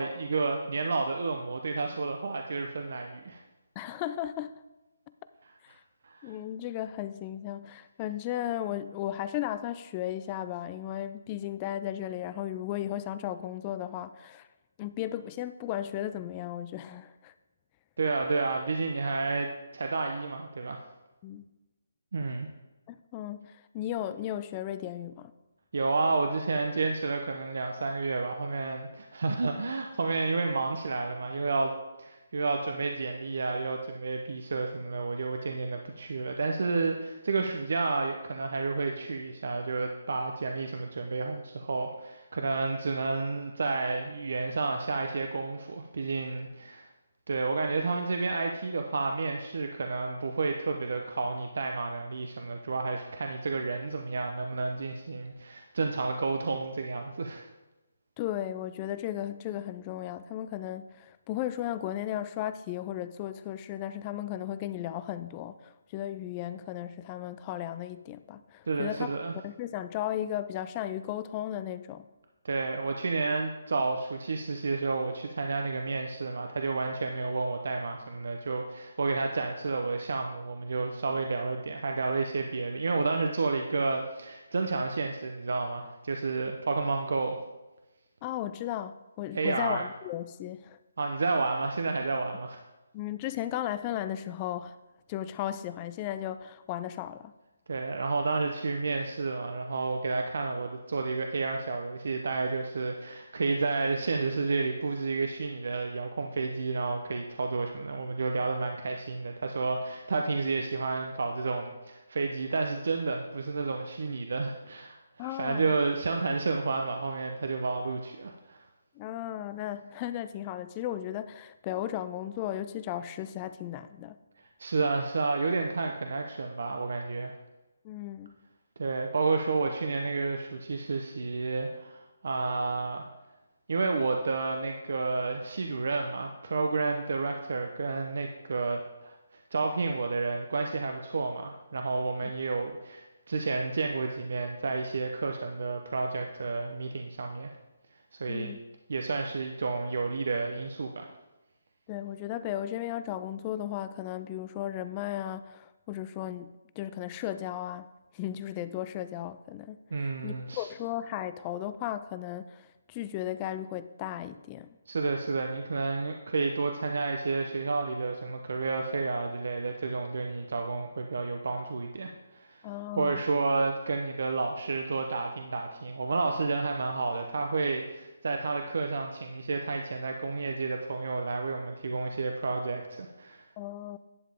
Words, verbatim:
一个年老的恶魔对他说的话就是芬兰语。嗯，这个很形象。反正我我还是打算学一下吧，因为毕竟待在这里，然后如果以后想找工作的话，嗯，别不先不管学的怎么样，我觉得，对啊，对啊，毕竟你还才大一嘛，对吧？嗯嗯，嗯，你有你有学瑞典语吗？有啊，我之前坚持了可能两三个月吧，后面后面因为忙起来了嘛，又要又要准备简历啊，又要准备毕设什么的，我就渐渐的不去了。但是这个暑假有可能还是会去一下，就把简历什么准备好之后，可能只能在语言上下一些功夫，毕竟。对，我感觉他们这边 I T 的话，面试可能不会特别的考你代码能力什么的，主要还是看你这个人怎么样，能不能进行正常的沟通这个样子。对，我觉得这个这个很重要。他们可能不会说像国内那样刷题或者做测试，但是他们可能会跟你聊很多。我觉得语言可能是他们考量的一点吧。是的，觉得他们是的，可能是想招一个比较善于沟通的那种。对，我去年找暑期实习的时候，我去参加那个面试嘛，他就完全没有问我代码什么的，就我给他展示了我的项目，我们就稍微聊了点，还聊了一些别的，因为我当时做了一个增强现实，你知道吗？就是 Pokemon Go 啊，我知道，我我在玩 A R 这个游戏。啊，你在玩吗？现在还在玩吗？嗯，之前刚来芬兰的时候就超喜欢，现在就玩的少了。对，然后我当时去面试嘛，然后给他看了我的做的一个 A R 小游戏，大概就是可以在现实世界里布置一个虚拟的遥控飞机，然后可以操作什么的，我们就聊得蛮开心的。他说他平时也喜欢搞这种飞机，但是真的不是那种虚拟的，反正啊就相谈甚欢吧。后面他就把我录取了。啊，那那挺好的。其实我觉得北欧找工作，尤其找实习还挺难的。是啊，是啊，有点看 connection 吧，我感觉。嗯。对，包括说我去年那个暑期实习，啊、因为我的那个系主任嘛，program director 跟那个招聘我的人关系还不错嘛，然后我们也有之前见过几面，在一些课程的 project meeting 上面，所以嗯，也算是一种有利的因素吧。对，我觉得北欧这边要找工作的话，可能比如说人脉啊，或者说你就是可能社交啊，你就是得多社交。可能你嗯，如果说海投的话，可能拒绝的概率会大一点。是的，是的，你可能可以多参加一些学校里的什么 career fair 啊之类的，这种对你找工会比较有帮助一点。或者啊，说跟你的老师多打听打听。我们老师人还蛮好的，他会在他的课上请一些他以前在工业界的朋友来为我们提供一些 project。哦，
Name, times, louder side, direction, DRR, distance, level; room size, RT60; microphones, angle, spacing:
voice 1, 0.0-3.4 5.4-5.5 6.0-6.3 18.0-20.8 22.1-22.5 25.7-31.7 32.0-46.9 47.3-57.4 68.7-69.3 72.4-87.4 89.3-89.8 91.0-92.6 97.7-118.6 124.6-127.3 128.8-133.0 133.7-147.5 148.2-148.5 148.9-151.1 159.9-160.7 164.9-172.6 172.9-183.4, right 3 dB, 65° right, 3 dB, 0.8 m, -30 dB
voice 2, 3.8-4.6 5.6-5.7 6.2-14.5 14.8-17.3 21.2-21.4 22.9-25.3 58.2-69.1 69.4-72.1 88.2-90.8 92.9-94.8 95.1-97.3 115.2-115.7 119.0-124.2 127.8-128.4 142.2-142.3 148.3-148.6 151.9-156.5 156.8-157.9 158.1-164.7 172.6-173.2 183.6-184.0, left 12 dB, 25° left, 12 dB, 0.4 m, -35 dB
11.0 x 7.4 x 3.6 m, 1.1 s
figure-of-eight pair, 155°, 0 cm